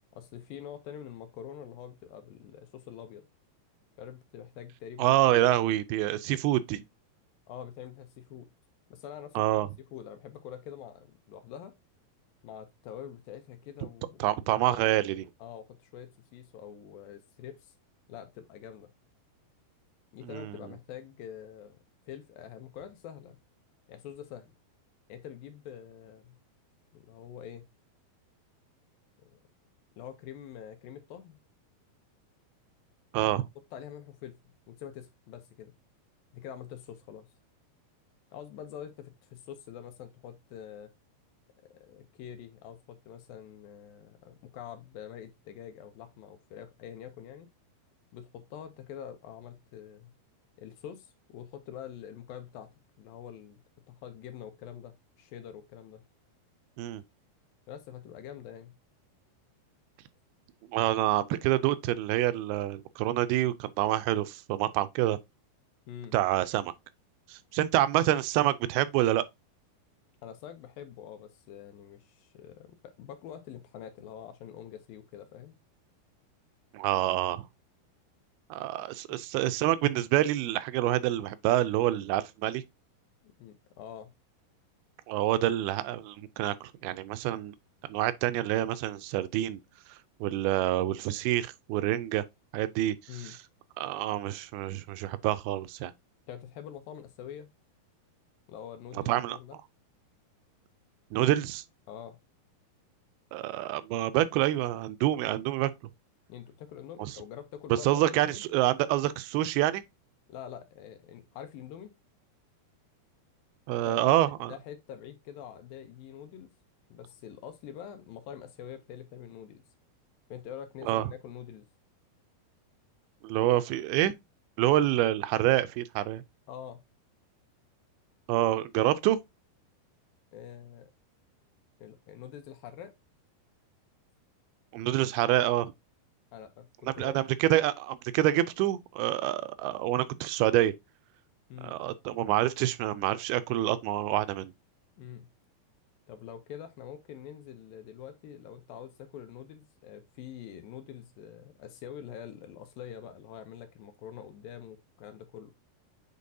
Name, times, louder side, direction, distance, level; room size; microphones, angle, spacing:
voice 1, 0.2-3.3 4.0-5.5 7.5-8.5 8.9-9.5 9.9-11.7 12.4-14.3 14.7-14.9 15.4-17.7 18.1-18.9 20.1-21.8 22.1-23.4 23.9-24.5 25.1-26.4 26.9-27.7 29.3-29.4 30.0-31.4 33.2-33.3 33.7-35.7 36.3-37.3 38.3-40.9 41.6-47.5 48.1-50.1 50.6-52.7 53.0-56.1 57.7-58.8 65.9-66.2 70.2-75.6 79.1-79.2 83.2-84.1 93.1-93.4 96.3-97.5 98.5-99.6 101.9-102.2 106.3-108.4 110.3-111.9 113.7-116.5 116.9-119.6 120.3-121.7 126.5-126.8 130.3-130.9 131.8-132.9 136.3-137.3 141.5-141.8 145.0-145.3 146.1-155.5, left 9 dB, 75° left, 2.4 m, -45 dB
voice 2, 5.0-6.8 9.4-9.7 14.2-15.2 20.3-20.6 33.1-33.4 56.8-57.0 60.7-65.2 66.1-66.7 67.3-69.3 76.7-77.5 78.5-82.6 85.1-87.5 87.8-89.6 90.2-92.2 92.5-93.0 93.2-93.4 93.8-95.9 99.1-99.4 101.1-101.6 103.3-105.7 107.7-109.8 113.7-114.5 120.9-121.0 123.2-124.1 124.6-126.2 128.3-129.2 134.7-135.7 137.0-140.7 141.6-144.5, right 14 dB, 85° right, 2.5 m, -27 dB
8.3 x 4.3 x 2.7 m
omnidirectional pair, 4.5 m